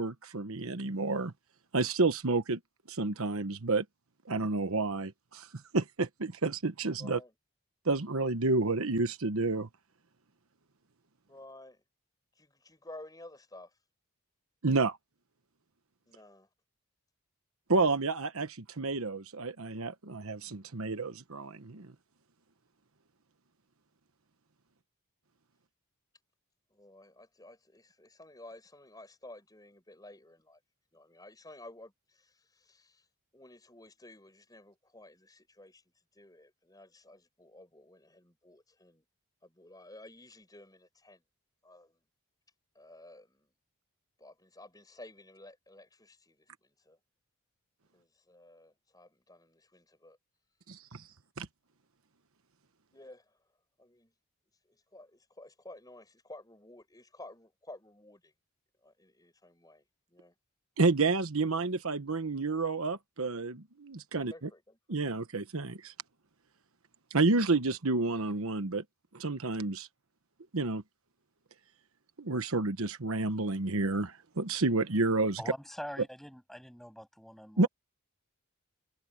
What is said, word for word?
work for me anymore. I still smoke it sometimes, but I don't know why, because it just doesn't, Right. doesn't really do what it used to do. Right. Do you, do you grow any other stuff? No. No. Well, I mean, I, actually, tomatoes. I, I have I have some tomatoes growing here. Right. I, I, it's, it's something I something I started doing a bit later in life. You know what I mean? I, it's something I, I wanted to always do, but just never quite in the situation to do it. But then I just I just bought I bought, went ahead and bought a tent. I bought like I usually do them in a tent. Um, um, but I've been I've been saving ele- electricity this winter. Because uh, so I haven't done them this winter, but yeah, I mean, it's, it's quite, it's quite, it's quite nice. It's quite reward. It's quite, quite rewarding uh, in, in its own way. You know. Hey, Gaz, do you mind if I bring Euro up? Uh, it's kind of yeah. Okay, thanks. I usually just do one on one, but sometimes, you know, we're sort of just rambling here. Let's see what Euro's oh, got. I'm sorry, I didn't, I didn't know about the one on one.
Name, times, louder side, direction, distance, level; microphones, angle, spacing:
voice 1, 0.0-1.3 1.7-2.6 2.9-3.8 4.3-5.5 5.7-7.2 7.8-9.7 14.6-15.0 17.7-21.9 50.7-51.0 51.4-51.5 60.8-64.5 64.9-65.9 67.1-68.8 69.1-69.9 70.5-70.8 72.2-75.4 77.6-77.7, right 3 dB, 70° right, 1.1 m, -30 dB
voice 2, 7.0-7.3 11.3-11.8 12.4-13.7 16.1-16.5 26.7-30.6 30.9-33.0 33.3-35.8 36.1-39.0 39.4-41.2 41.6-42.0 42.7-43.5 44.2-47.0 47.9-50.2 52.9-53.2 53.8-54.1 54.7-58.3 58.8-60.3 64.1-65.0, left 1 dB, 15° left, 6.2 m, -53 dB
voice 3, 75.4-77.7, equal, ahead, 7.6 m, -44 dB
head